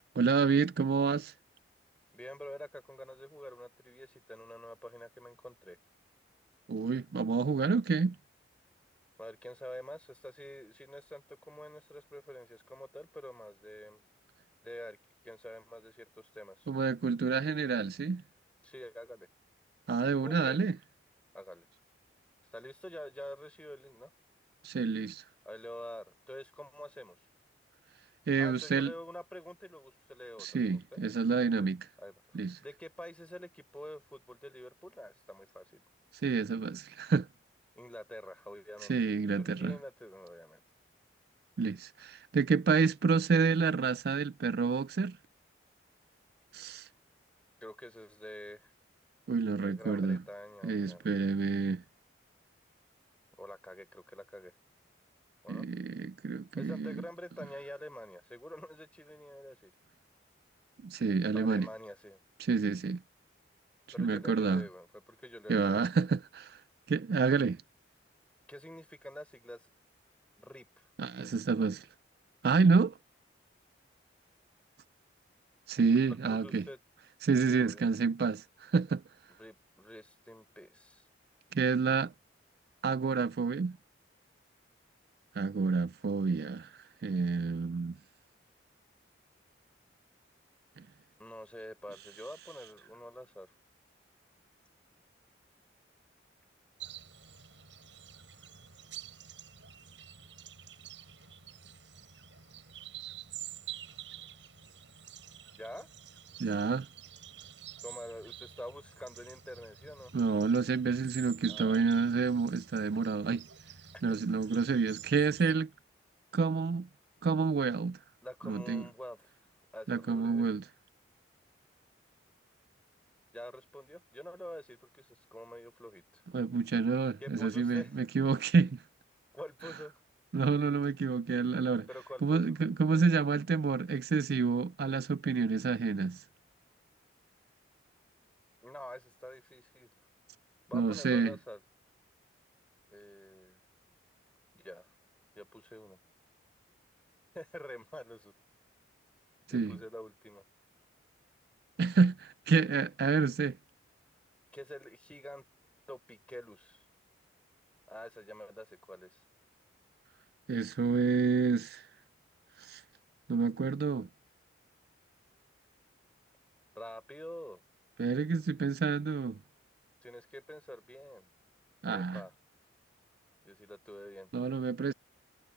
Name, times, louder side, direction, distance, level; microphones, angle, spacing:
voice 1, 0.2-1.3 6.7-8.2 16.7-18.2 19.9-20.7 24.6-25.2 28.3-28.9 30.4-31.9 32.3-32.6 36.2-37.3 38.9-39.8 41.6-45.2 46.5-46.9 49.3-50.2 50.6-51.8 55.5-57.0 60.8-61.7 62.4-63.0 64.0-64.7 65.5-66.6 66.9-67.6 71.0-71.9 72.4-73.0 75.7-76.6 77.2-79.0 81.5-82.1 82.8-83.8 85.4-86.7 87.0-88.0 106.4-106.9 110.1-113.5 114.0-115.7 116.3-116.9 117.2-118.0 118.4-118.8 119.9-120.6 126.3-128.8 130.3-131.9 132.2-136.2 140.7-141.3 149.5-149.7 151.8-153.6 160.5-161.9 162.6-162.8 163.3-164.1 168.0-169.4 171.8-172.2 174.3-174.9, right 5 dB, 55° right, 0.3 m, -29 dB
voice 2, 2.1-5.8 9.2-14.0 14.6-15.0 15.2-16.7 18.6-19.3 20.2-20.6 21.3-21.7 22.5-24.1 25.5-27.2 28.4-30.6 30.9-31.0 31.5-31.7 32.0-35.8 37.8-38.9 39.4-40.6 47.6-48.7 49.6-51.1 53.4-54.6 55.4-55.7 56.6-59.7 61.3-62.2 63.9-65.8 68.5-69.7 70.4-70.9 76.1-76.8 77.4-77.9 79.4-81.1 91.2-93.5 105.5-105.9 107.8-110.1 111.5-111.8 113.9-114.4 118.2-119.4 119.7-120.5 123.3-126.2 127.2-128.0 129.3-129.9 131.9-132.6 138.6-140.0 140.7-141.6 142.9-143.6 144.5-144.9 145.3-146.0 147.3-148.3 149.5-150.5 154.5-155.4 155.9-156.9 157.9-159.2 166.7-167.6 170.0-171.3 171.9-172.3 173.4-174.3, equal, 5° left, 5.7 m, -47 dB
sound 1, 96.8-115.5, right 10 dB, 80° right, 8.0 m, -49 dB
head